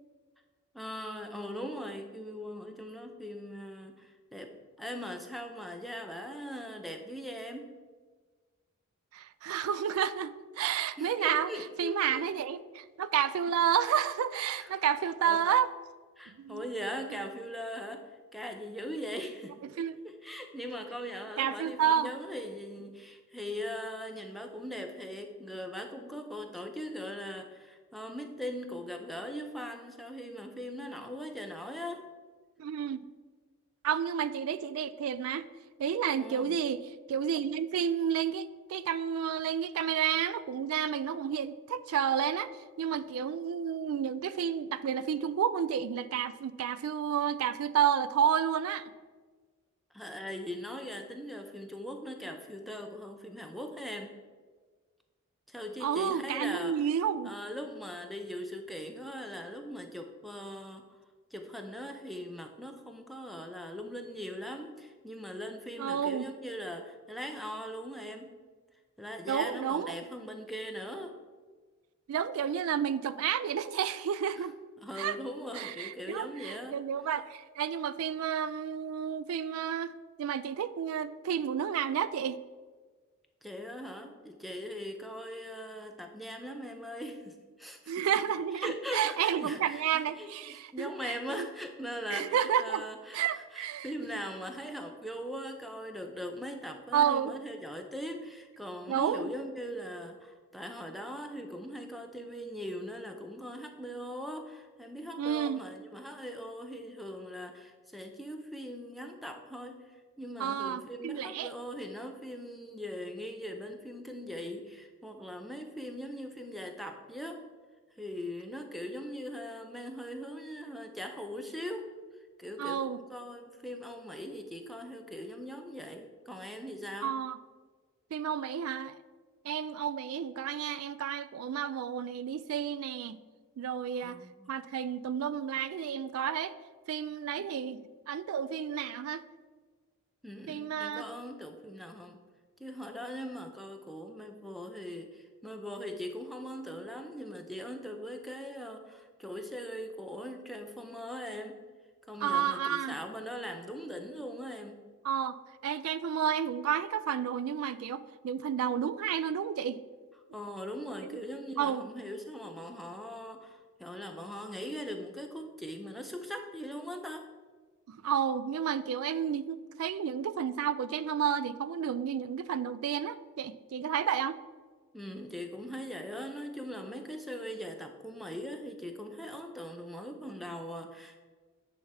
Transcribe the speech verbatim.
Ờ, ờ đúng rồi, Kim Mi Quân ở trong đó phim ờ, đẹp. Ê mà sao mà da bả đẹp dữ vậy em? Không. Biết nào, phim Hàn hay gì, nó cào filler. Nó cào Ủa, filter á. ủa gì hả? Cào filler hả? Cà gì dữ vậy? Nhưng mà công nhận là lúc Cào bả đi phỏng filter. vấn thì thì ờ, nhìn bả cũng đẹp thiệt, người bả cũng có cuộc tổ chức gọi là ờ, meeting, cuộc gặp gỡ với fan sau khi mà phim nó nổi quá trời nổi á. Ừ. Ông nhưng mà chị đấy chị đẹp thiệt mà, ý là kiểu Ừ. gì kiểu gì lên phim, lên cái cái cam lên cái camera nó cũng ra mình, nó cũng hiện texture lên á. Nhưng mà kiểu những cái phim đặc biệt là phim Trung Quốc luôn chị, là cà cà phiêu cà filter là thôi luôn á. À, gì nói ra tính ra phim Trung Quốc nó cào filter còn hơn phim Hàn Quốc hả em? Sao chứ Ừ, chị thấy cà hơn là nhiều. ờ, lúc mà đi dự sự kiện đó là lúc mà chụp ờ, chụp hình đó thì mặt nó không có gọi là lung linh nhiều lắm, nhưng mà lên phim là kiểu giống Ừ, như là láng o luôn á em, là da đúng nó còn đúng, đẹp hơn bên kia nữa. giống kiểu như là mình chụp app vậy đó chị. Ừ đúng rồi, kiểu kiểu kiểu giống vậy á. kiểu như vậy. Ê, nhưng mà phim um, phim uh, nhưng mà chị thích uh, phim của nước nào nhất chị? Chị á hả? Chị thì coi ờ, tạp nham lắm em ơi. Em cũng thành Nam này. Giống em á, nên là ờ, phim nào mà thấy hợp gu á, coi được được mấy tập á thì mới Ừ, theo dõi tiếp. Còn ví dụ đúng. giống như là tại hồi đó thì cũng hay coi tivi nhiều nên là cũng coi hát bê o á. Em biết hát bê o mà, Ừ. nhưng mà hát bê o thì thường là sẽ chiếu phim ngắn tập thôi. Nhưng mà thường ờ phim Phim lẻ. hát bê o thì nó phim về nghiêng về bên phim kinh dị, hoặc là mấy phim giống như phim dài tập chứ, thì nó kiểu giống như ha, mang hơi hướng ờ, trả thù một xíu, kiểu kiểu Ừ. coi phim Âu Mỹ thì chị coi theo kiểu giống giống vậy, còn em thì sao? ờ Phim Âu Mỹ hả? Em Âu Mỹ em coi nha, em coi của Marvel này, đê xê nè, rồi à, Ừ. hoạt hình tùm lum tùm la cái gì em coi hết. Phim đấy thì ấn tượng phim nào ha? Ừ. Phim Em có uh, ấn tượng phim nào không? Chứ hồi đó nếu mà coi của Marvel thì Marvel thì chị cũng không ấn tượng lắm, nhưng mà chị ấn tượng với cái ờ, chuỗi series của Transformer á em, công nhận là kỹ xảo bên đó làm đúng đỉnh luôn á em. Ờ, ê, Transformer em cũng coi hết các phần rồi, nhưng mà kiểu những phần đầu đúng hay luôn đúng không chị? Ờ đúng rồi, kiểu giống như là không Ồ, hiểu sao mà bọn họ gọi là bọn họ nghĩ ra được một cái cốt truyện mà nó xuất sắc gì luôn á ta. ồ, nhưng mà kiểu em nhìn- thấy những cái phần sau của Transformer thì không có được như những cái phần đầu tiên á. Chị, chị có thấy vậy không? Ừ, chị cũng thấy vậy á, nói chung là mấy cái series dài tập của Mỹ á thì chị cũng thấy ấn tượng được mỗi phần đầu à.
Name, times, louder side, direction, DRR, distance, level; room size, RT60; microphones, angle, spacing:
voice 1, 0.7-7.8 11.0-12.2 14.6-14.8 15.3-15.4 16.2-32.0 36.2-36.6 49.9-54.1 55.5-56.8 57.2-60.8 61.3-68.4 69.0-71.1 74.4-74.5 74.8-76.9 83.4-88.1 88.6-117.4 118.0-121.9 122.4-127.2 134.0-134.5 140.2-142.2 142.6-151.6 152.1-154.8 160.3-167.3 174.9-181.2, equal, ahead, 5 dB, 0.5 m, -41 dB
voice 2, 9.1-11.5 11.8-15.7 16.4-16.6 19.8-20.0 21.4-22.1 32.6-33.0 33.8-35.5 35.8-36.8 37.1-42.5 42.8-48.9 55.8-57.3 65.8-66.2 69.3-70.0 72.1-74.5 75.0-75.2 75.5-79.9 80.2-82.4 87.9-91.5 92.1-92.8 93.1-93.9 96.9-97.3 98.9-99.3 105.2-105.6 110.4-111.5 122.6-123.0 127.0-127.4 128.1-129.0 129.4-133.2 133.6-134.2 134.5-136.5 136.9-139.2 140.5-141.0 152.2-153.0 155.0-155.4 155.6-159.8 161.1-161.2 161.6-161.8 167.9-174.4, right 8 dB, 90° right, 15 dB, 0.3 m, -31 dB
9.4 x 3.5 x 5.6 m, 1.4 s
head